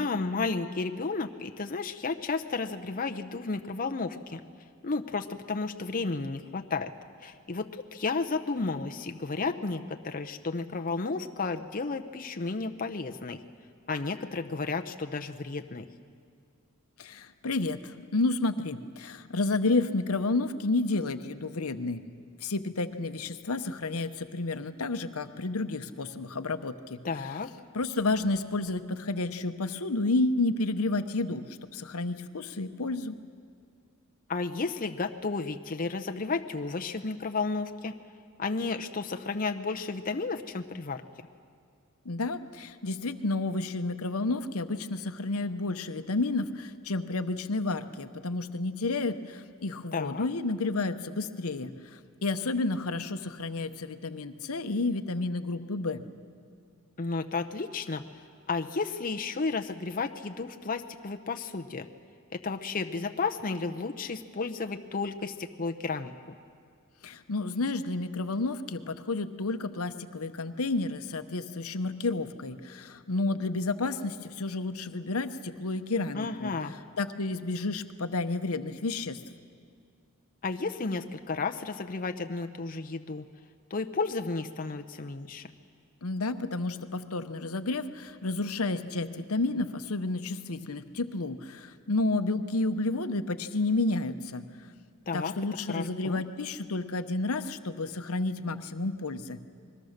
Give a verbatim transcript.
Да, маленький ребенок, и ты знаешь, я часто разогреваю еду в микроволновке. Ну, просто потому что времени не хватает. И вот тут я задумалась, и говорят некоторые, что микроволновка делает пищу менее полезной, а некоторые говорят, что даже вредной. Привет. Ну смотри, разогрев в микроволновке не делает еду вредной. Все питательные вещества сохраняются примерно так же, как при других способах обработки. Так, Просто важно использовать подходящую посуду и не перегревать еду, чтобы сохранить вкус и пользу. а если готовить или разогревать овощи в микроволновке, они что, сохраняют больше витаминов, чем при варке? Да, действительно, овощи в микроволновке обычно сохраняют больше витаминов, чем при обычной варке, потому что не теряют их в воду Так. и нагреваются быстрее. И особенно хорошо сохраняются витамин С и витамины группы В. Ну, это отлично. А если еще и разогревать еду в пластиковой посуде? Это вообще безопасно или лучше использовать только стекло и керамику? Ну, знаешь, для микроволновки подходят только пластиковые контейнеры с соответствующей маркировкой. Но для безопасности все же лучше выбирать стекло и керамику. Ага. Так ты избежишь попадания вредных веществ. А если несколько раз разогревать одну и ту же еду, то и пользы в ней становится меньше. Да, потому что повторный разогрев разрушает часть витаминов, особенно чувствительных к теплу. Но белки и углеводы почти не меняются. Так что Так, это лучше хорошо. разогревать пищу только один раз, чтобы сохранить максимум пользы.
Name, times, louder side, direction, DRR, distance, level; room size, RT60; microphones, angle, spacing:
voice 1, 0.0-4.4 4.8-6.9 7.2-13.4 13.9-15.8 27.0-27.5 34.3-37.9 38.4-41.0 49.9-50.3 57.0-58.0 58.5-61.9 62.3-66.1 76.1-76.8 80.4-83.2 83.7-85.5 95.1-95.3 95.7-96.2, left 4 dB, 40° left, 6 dB, 0.7 m, -32 dB
voice 2, 17.0-22.0 22.4-27.3 27.7-31.4 31.7-33.2 42.0-56.0 67.0-76.5 77.0-79.2 86.0-94.5 95.1-99.4, left 2 dB, 75° left, 10 dB, 0.9 m, -31 dB
27.0 x 21.5 x 6.6 m, 2.2 s
head